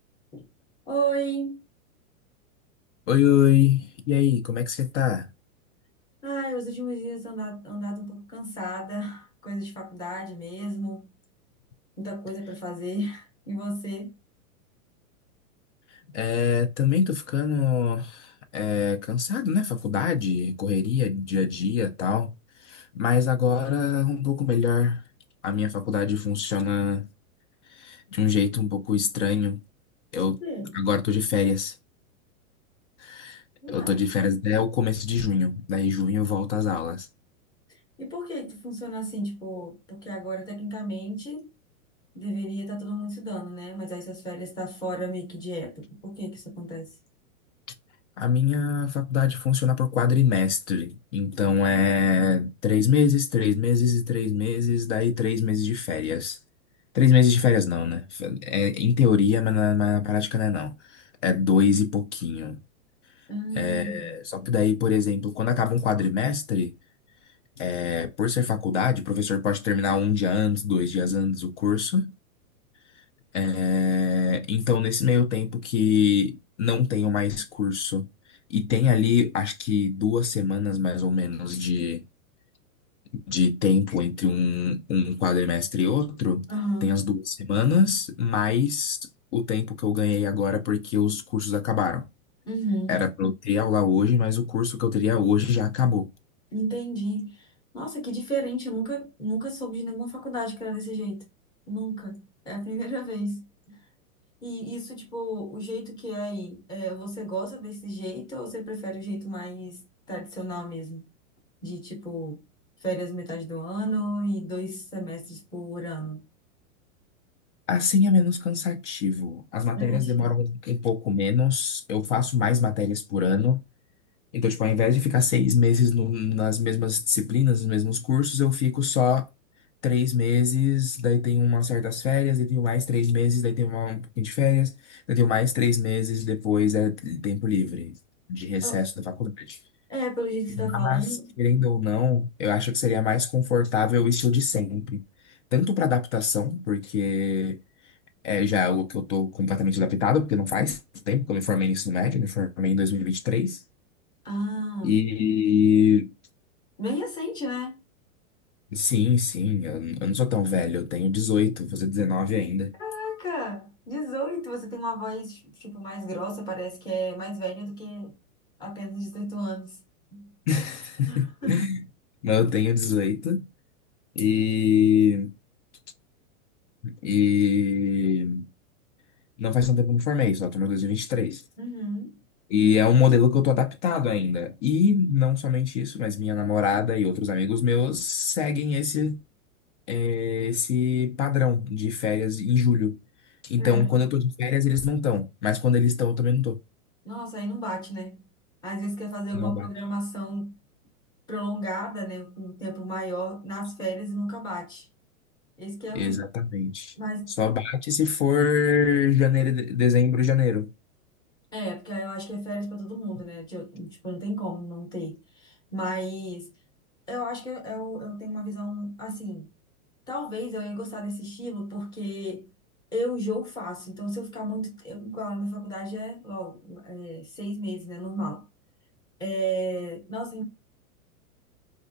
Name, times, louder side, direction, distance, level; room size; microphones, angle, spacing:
voice 1, 0.9-1.6 6.2-11.1 12.0-14.1 30.1-30.7 33.6-34.0 38.0-41.4 42.1-46.9 63.3-64.2 86.5-86.9 92.4-93.0 96.5-97.5 97.7-101.2 101.7-103.4 103.7-103.8 104.4-109.8 110.1-111.0 111.6-112.4 112.8-116.2 119.7-120.3 138.6-138.8 139.9-141.3 154.2-155.0 156.8-157.8 162.8-168.1 168.6-169.8 170.1-170.3 171.1-171.6 181.6-182.2 193.6-194.0 197.0-198.2 198.6-200.5 201.3-204.9 205.6-206.2 207.0-207.3 211.5-216.5 217.1-219.5 220.1-222.5 222.9-228.4 229.2-230.4, right 1 dB, 10° left, 0.7 m, -33 dB
voice 2, 3.1-5.3 15.9-22.3 22.6-25.0 25.4-27.0 27.7-29.6 30.1-30.4 30.7-31.8 33.0-33.4 33.7-37.1 48.2-56.4 56.9-62.6 63.6-66.7 67.6-72.1 73.3-78.1 78.5-82.0 83.3-86.5 86.8-89.0 89.3-92.0 92.9-96.1 117.7-123.6 124.3-129.3 129.8-137.9 138.3-139.6 140.6-147.6 148.2-150.8 151.1-153.6 154.8-156.1 158.7-162.7 170.5-171.8 172.2-173.4 174.2-175.3 176.8-178.5 179.4-181.4 182.5-189.2 189.9-193.0 193.4-196.6 199.3-199.7 205.9-206.9 207.4-210.7, left 7 dB, 55° left, 0.5 m, -24 dB
4.0 x 2.5 x 2.5 m
supercardioid pair, 155°, 44 cm